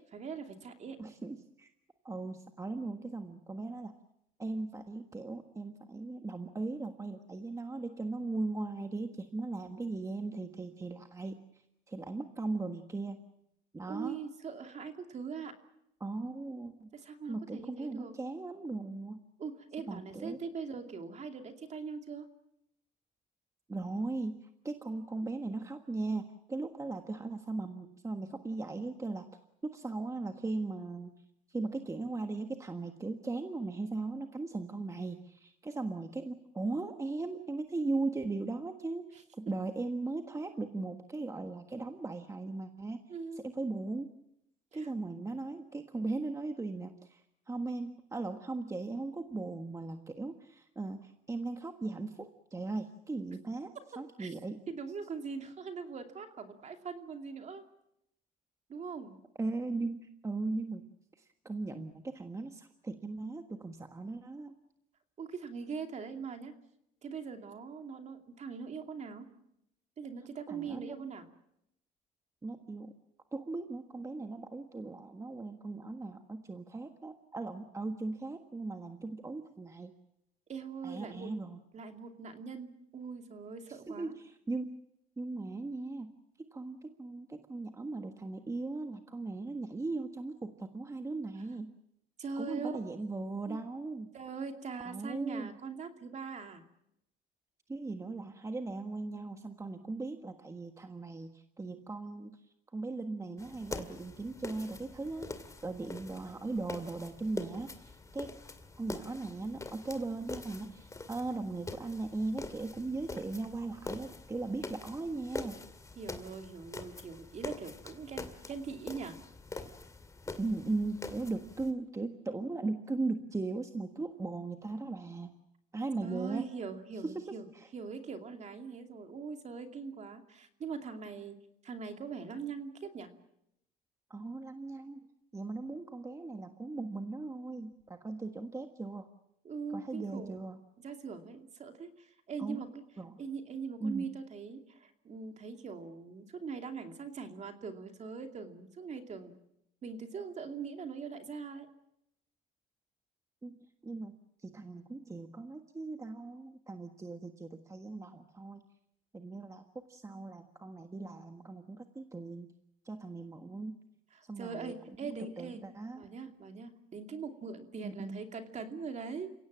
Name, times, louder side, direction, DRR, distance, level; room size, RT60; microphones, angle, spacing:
voice 1, 0.1-1.0 13.9-15.5 16.9-18.1 19.4-22.3 43.1-43.4 44.8-44.9 54.2-54.3 54.7-57.6 58.7-59.2 65.2-66.5 67.0-69.3 70.0-71.3 80.5-81.3 81.7-84.2 92.2-92.9 93.5-93.6 94.1-96.6 116.0-119.2 126.0-127.5 127.7-131.4 131.6-133.1 139.4-140.4 140.8-142.8 143.2-149.3 149.8-151.7 164.1-165.6 166.0-169.3, right 5 dB, 45° right, 5 dB, 2.6 m, -42 dB
voice 2, 1.0-1.7 2.0-3.9 4.4-11.4 11.9-13.2 13.7-14.2 16.0-16.9 17.3-19.2 19.9-20.4 23.7-24.4 24.6-29.3 29.6-31.1 31.5-43.0 43.4-44.1 44.7-54.6 59.4-60.8 61.2-64.5 70.5-70.9 72.4-72.9 73.3-79.9 80.8-81.6 83.7-84.8 85.2-86.1 86.5-91.7 92.4-94.1 94.8-95.5 97.7-102.4 102.7-105.3 105.6-108.3 108.8-115.6 120.4-125.3 125.7-126.4 127.0-127.7 134.1-135.0 135.3-139.1 139.7-140.6 142.4-142.6 143.0-143.2 143.8-144.1 153.4-153.6 153.8-154.1 154.4-158.6 159.1-162.5 162.8-163.8 164.3-166.0 167.8-168.3, right 3 dB, 15° right, 6 dB, 1.5 m, -38 dB
sound 1, 103.4-121.7, left 3 dB, 20° left, 2.2 m, -45 dB
29.5 x 17.0 x 7.5 m, 0.79 s
cardioid pair, 110°, 17 cm